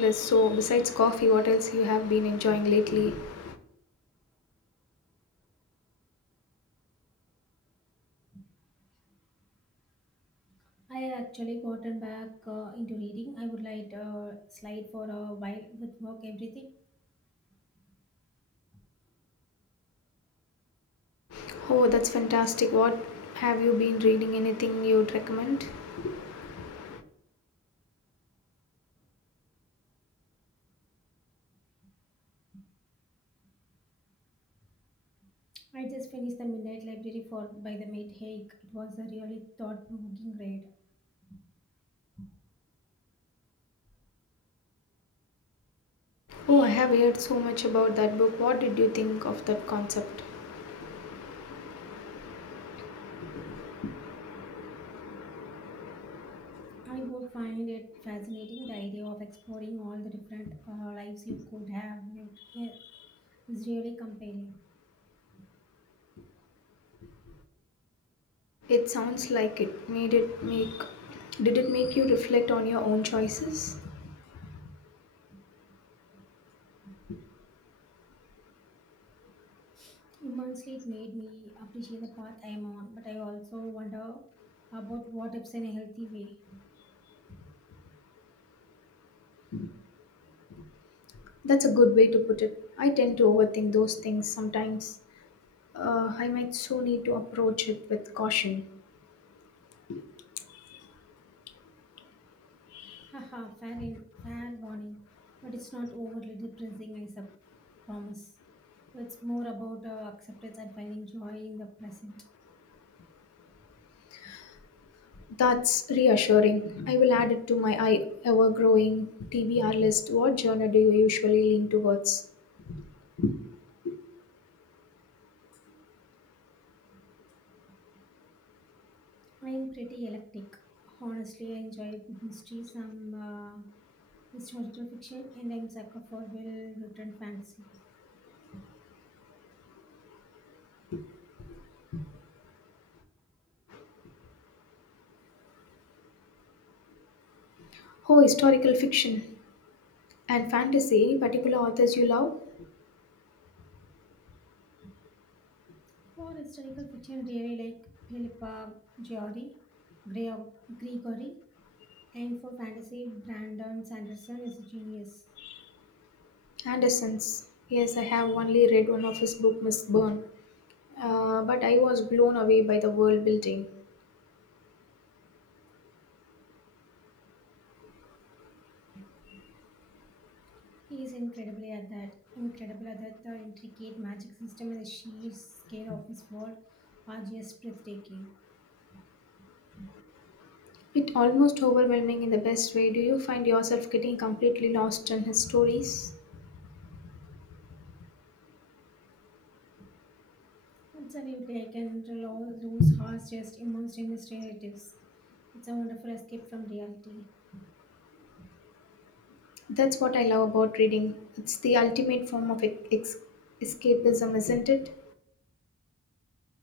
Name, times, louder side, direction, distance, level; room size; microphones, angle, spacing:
voice 1, 0.0-3.6 21.3-27.0 46.3-56.9 68.6-74.1 89.5-89.7 91.4-92.5 92.8-94.9 95.7-98.6 99.9-100.0 102.7-103.1 114.2-114.5 115.4-119.1 119.3-122.2 122.7-122.8 123.2-123.3 123.8-124.0 140.9-141.0 147.7-149.2 150.3-152.3 165.4-165.6 166.6-167.4 167.7-170.2 170.9-173.7 190.9-196.1 202.8-202.9 209.8-211.2 211.5-213.1 213.6-214.8, left 4 dB, 85° left, 0.4 m, -25 dB
voice 2, 10.9-16.7 35.7-38.4 38.7-40.6 42.2-42.3 56.8-62.8 63.5-64.6 75.3-75.4 76.1-76.2 76.8-76.9 79.8-84.2 84.7-86.6 103.1-105.0 105.4-107.3 107.9-108.3 108.9-112.2 129.4-130.4 131.0-133.7 134.3-137.4 138.5-138.6 154.8-154.9 156.2-157.7 158.1-159.5 160.0-160.5 160.8-161.4 162.1-165.2 178.9-179.0 180.9-182.1 182.4-186.6 187.1-188.3 188.9-189.0 189.7-189.9 200.9-204.9 205.6-207.2 207.5-207.6 208.4-208.5, equal, ahead, 0.3 m, -40 dB
4.3 x 2.0 x 3.1 m
head